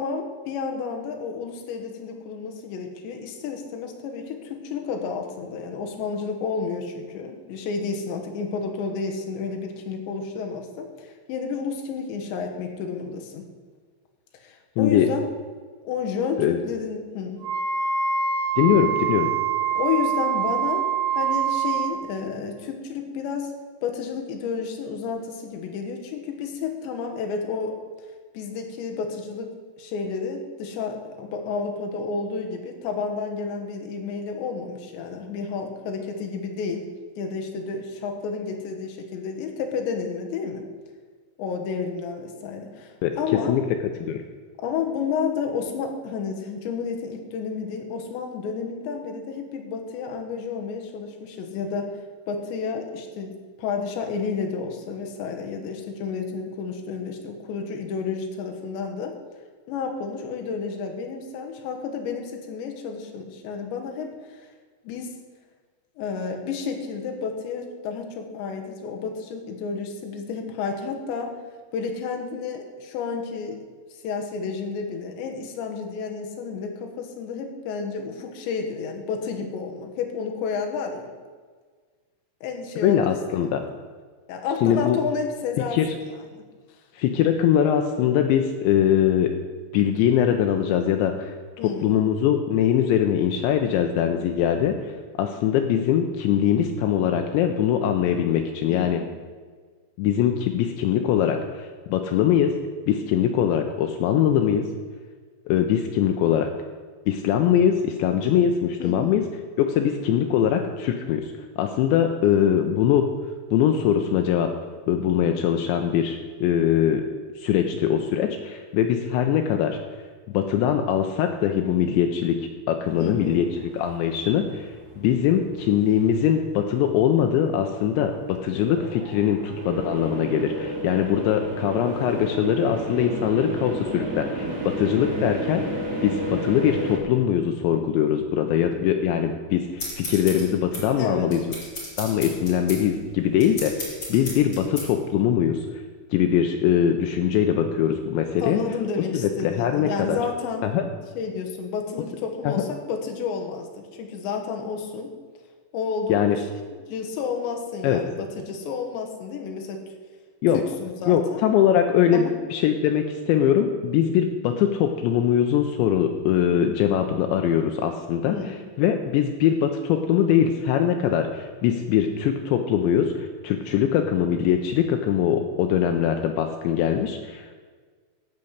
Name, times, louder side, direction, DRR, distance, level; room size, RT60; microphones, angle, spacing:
voice 1, 0.0-13.5 14.4-15.3 15.8-17.4 19.7-20.9 21.1-23.5 23.8-27.8 28.3-36.8 37.2-40.7 41.4-43.6 44.6-51.9 52.3-59.1 59.7-64.4 64.8-65.1 66.0-71.4 71.7-73.6 74.0-81.1 82.4-83.1 83.4-83.6 84.3-86.1 86.3-86.4 91.6-92.0 98.7-99.1 108.8-109.2 123.0-123.5 141.0-141.4 148.4-150.7 151.2-155.1 155.7-156.5 156.7-159.8 160.5-161.5 162.1-162.3 168.2-168.6, left 5 dB, 70° left, 3 dB, 3.2 m, -31 dB
voice 2, 14.8-15.1 16.4-16.6 18.6-19.3 43.0-43.1 43.5-43.6 44.0-44.2 82.8-83.6 84.6-85.0 85.7-85.9 87.0-89.3 89.7-91.3 91.8-94.9 95.2-99.0 100.0-102.5 102.9-104.7 105.5-106.5 107.1-109.2 109.6-111.3 111.6-113.1 113.5-114.5 114.9-117.0 117.4-119.8 120.3-122.4 122.7-123.5 123.7-124.7 125.0-141.5 142.0-145.7 146.1-148.6 149.1-150.2 150.6-150.9 152.4-152.5 156.1-156.4 157.8-158.0 160.4-160.6 161.1-177.5, left 9 dB, 90° left, 5 dB, 2.6 m, -22 dB
Wind instrument woodwind instrument, 17.4-22.0, right 7 dB, 60° right, 4.3 m, -25 dB
sound 1, 122.9-126.0 126.3-127.4 127.7-137.0, right 1 dB, 85° right, 0.8 m, -32 dB
sound 2, 139.8-144.9, left 2 dB, 30° left, 3.2 m, -35 dB
14.5 x 5.3 x 7.9 m, 1.5 s
omnidirectional pair, 5.9 m